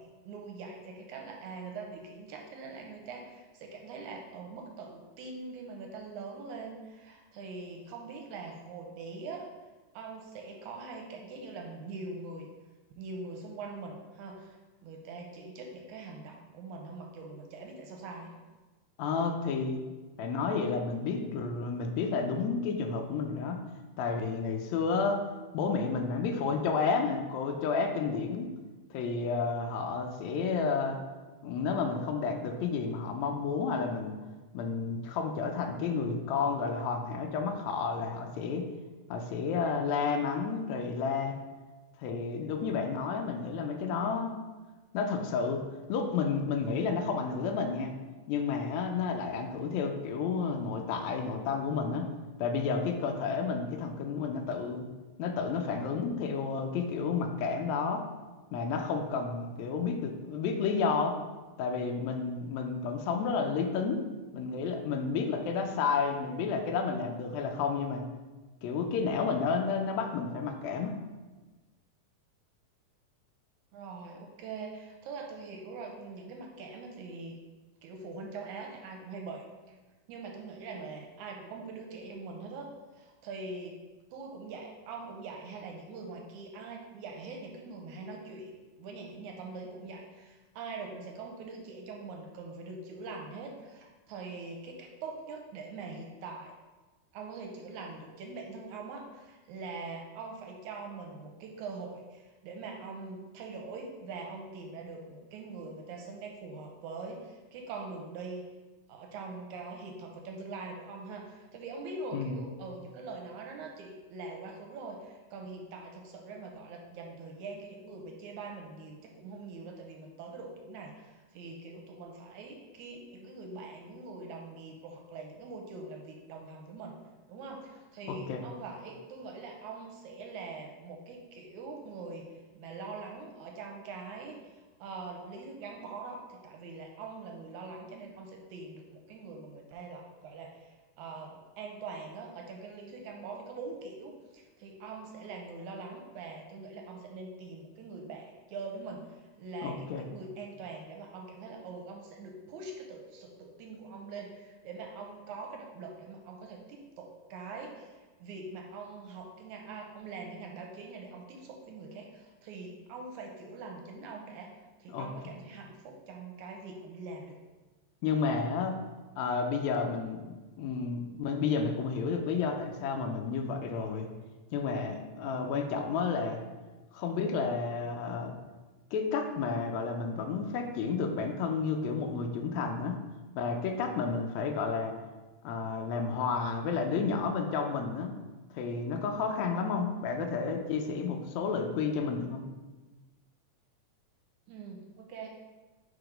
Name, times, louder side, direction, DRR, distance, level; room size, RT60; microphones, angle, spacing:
voice 1, 0.0-9.5 9.9-12.5 13.0-18.3 73.7-77.4 77.8-79.8 80.1-83.8 84.1-96.5 97.1-108.4 108.9-127.0 127.3-132.3 132.6-164.5 164.8-167.4 194.5-195.3, right 3 dB, 80° right, 2 dB, 1.9 m, -43 dB
voice 2, 19.0-19.8 20.2-23.6 24.0-25.2 25.5-28.5 28.9-31.0 31.4-34.2 34.5-38.7 39.1-41.4 42.0-44.4 44.9-45.6 45.9-47.9 48.3-52.1 52.4-54.9 55.2-58.0 58.5-61.2 61.6-64.0 64.3-68.0 68.6-71.0 112.1-112.4 128.1-128.4 149.6-150.0 164.9-165.1 168.0-168.8 169.2-174.1 174.5-176.4 176.9-178.3 178.9-183.0 183.4-185.0 185.4-188.1 188.6-192.4, left 5 dB, 75° left, 4 dB, 1.7 m, -31 dB
4.8 x 4.4 x 5.0 m, 1.2 s
omnidirectional pair, 3.6 m